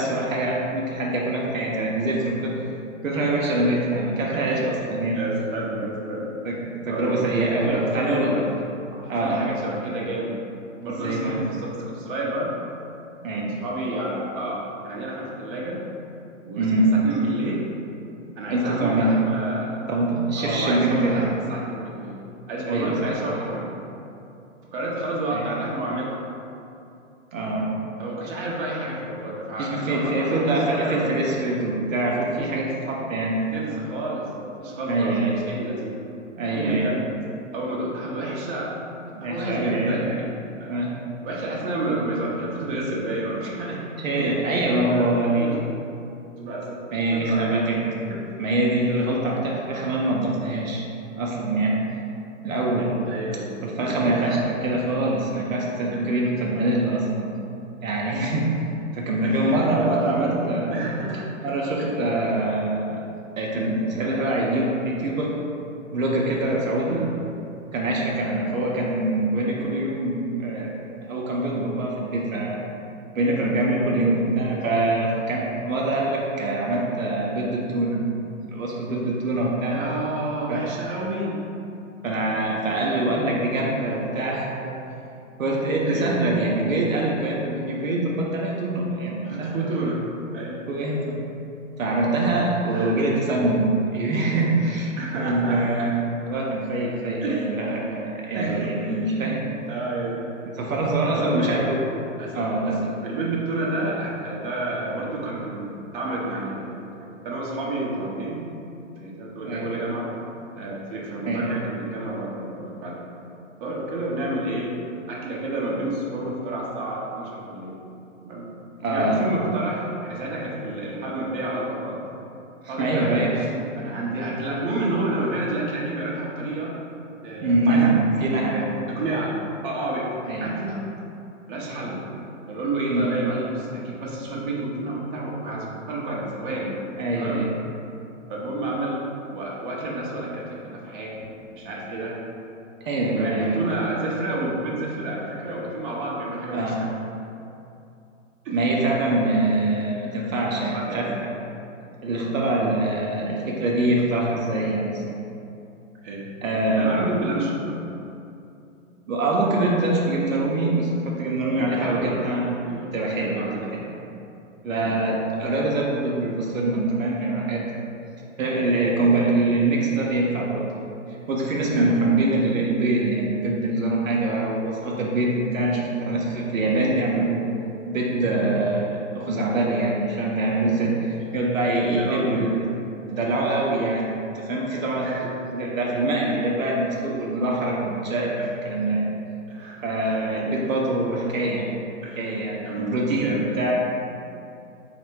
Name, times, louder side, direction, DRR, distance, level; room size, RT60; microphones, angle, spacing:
voice 1, 0.0-2.6 3.0-5.2 6.4-6.6 6.9-8.4 9.1-9.4 10.8-11.4 13.2-13.5 16.6-17.0 18.5-19.2 19.9-21.3 22.7-23.1 25.3-25.5 27.3-27.7 29.6-33.4 34.9-35.3 36.4-36.9 39.1-40.0 40.7-40.9 44.0-45.5 46.9-47.8 48.4-50.9 51.2-51.8 52.4-53.0 53.6-57.3 57.8-58.7 58.9-60.7 61.4-63.0 63.4-65.4 65.9-67.0 67.7-70.7 71.0-72.6 73.1-78.0 78.5-79.8 80.5-80.6 82.0-84.8 85.4-89.6 90.7-91.2 91.8-95.9 96.2-99.4 100.6-101.8 102.3-102.9 109.4-109.7 111.3-111.5 118.8-119.3 122.6-123.4 127.4-128.7 130.3-130.5 132.9-133.2 137.0-137.5 142.8-143.6 146.5-146.8 148.5-151.3 152.0-155.2 156.4-157.0 159.1-163.7 164.6-167.8 168.4-177.5 177.9-182.7 183.1-185.1 185.4-189.1 189.8-191.7 192.2-193.7, right 2 dB, 80° right, -2 dB, 0.8 m, -24 dB
voice 2, 4.3-4.7 5.1-6.4 6.9-8.4 8.9-10.4 10.8-12.5 13.3-15.8 16.4-16.6 16.9-17.7 18.4-19.8 20.4-22.2 22.5-23.8 24.7-26.2 28.0-31.1 32.4-32.6 33.5-36.0 36.5-37.0 37.5-38.7 39.2-40.3 40.6-40.7 41.2-43.8 44.2-45.6 46.4-46.8 47.1-48.2 53.1-54.4 55.7-56.0 59.2-60.4 60.7-61.2 61.8-61.9 66.9-67.1 79.7-81.4 82.9-83.2 85.8-86.2 89.2-90.0 90.3-90.6 92.7-92.9 94.9-95.9 97.2-97.6 98.3-99.0 99.7-100.3 101.1-101.8 102.2-108.4 109.0-110.1 110.5-113.2 113.6-114.7 115.1-117.8 118.2-118.4 118.9-122.0 122.7-126.7 127.2-127.9 128.5-129.3 129.6-130.8 131.5-132.0 132.5-136.8 137.2-137.4 138.3-139.0 139.3-141.2 141.5-142.2 143.1-146.9 148.4-148.7 149.1-149.5 150.5-151.2 156.0-156.3 156.8-157.7 161.6-162.3 162.6-162.9 163.2-163.8 164.8-165.0 171.7-172.0 175.8-175.9 181.2-181.3 181.8-182.5 185.0-185.3 188.4-188.5 189.5-190.2 192.0-192.3 192.6-193.7, right 2 dB, 40° right, -4 dB, 0.9 m, -30 dB
4.0 x 2.2 x 4.5 m, 2.7 s
hypercardioid pair, 130°, 40 cm